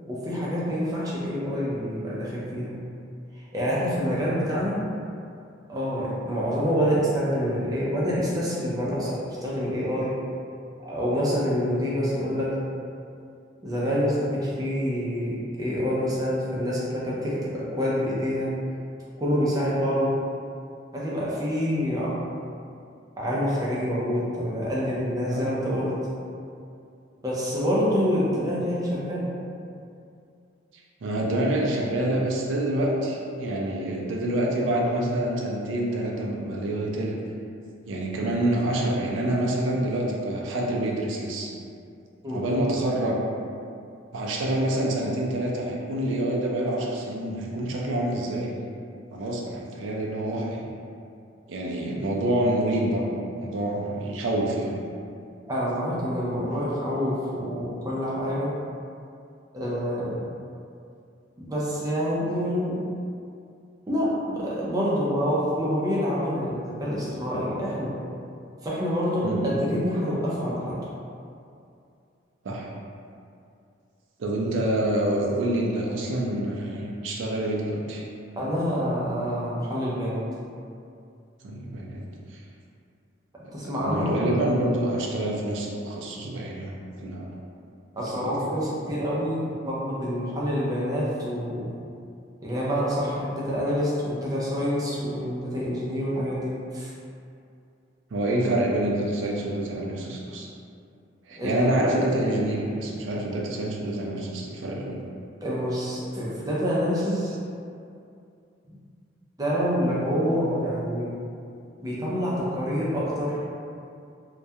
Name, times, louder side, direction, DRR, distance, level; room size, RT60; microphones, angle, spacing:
voice 1, 0.1-2.7 3.4-4.8 5.7-10.1 10.8-12.5 13.6-18.5 19.2-20.1 20.9-22.1 23.2-25.9 27.2-29.3 42.2-42.4 55.5-58.5 59.5-60.2 61.4-62.8 63.9-67.9 68.6-70.8 78.4-80.2 83.5-84.4 87.9-91.7 92.4-96.9 101.4-101.7 105.4-107.3 108.7-108.8 109.4-111.1 111.8-113.4, equal, 20° right, -7 dB, 0.4 m, -27 dB
voice 2, 31.0-37.2 37.9-41.5 42.3-43.2 44.1-48.6 49.1-50.7 51.5-53.1 53.3-54.8 69.2-69.6 72.4-72.7 74.2-78.0 81.4-82.0 82.3-82.4 83.4-87.3 88.1-88.3 98.1-100.5 101.3-105.0, right 1 dB, 80° right, -2 dB, 0.4 m, -27 dB
2.3 x 2.2 x 2.7 m, 2.5 s
head